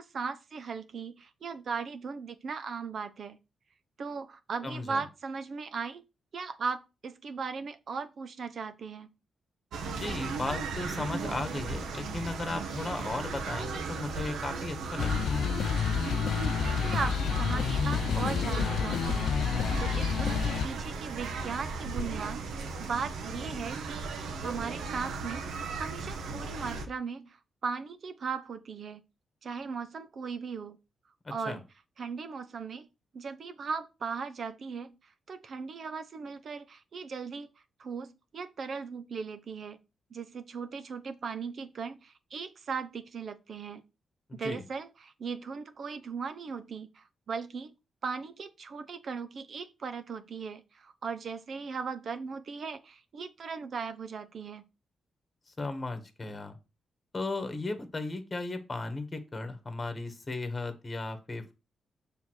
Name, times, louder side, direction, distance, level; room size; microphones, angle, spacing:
voice 1, 0.0-3.4 4.0-6.0 6.3-9.1 16.5-27.4 27.6-29.0 29.4-30.8 31.3-31.6 32.0-32.9 33.1-35.0 35.3-37.5 37.8-39.8 40.1-43.8 44.3-47.7 48.0-54.6, right 5 dB, 55° right, 0.9 m, -38 dB
voice 2, 4.6-5.0 9.9-15.3 31.2-31.6 44.3-44.6 55.6-56.6 57.1-61.5, left 2 dB, 25° left, 1.5 m, -36 dB
sound 1, 9.7-26.9, right 4 dB, 85° right, 1.2 m, -36 dB
sound 2, 15.0-20.7, left 7 dB, 75° left, 0.4 m, -29 dB
7.0 x 3.6 x 6.3 m
cardioid pair, 95°, 0 cm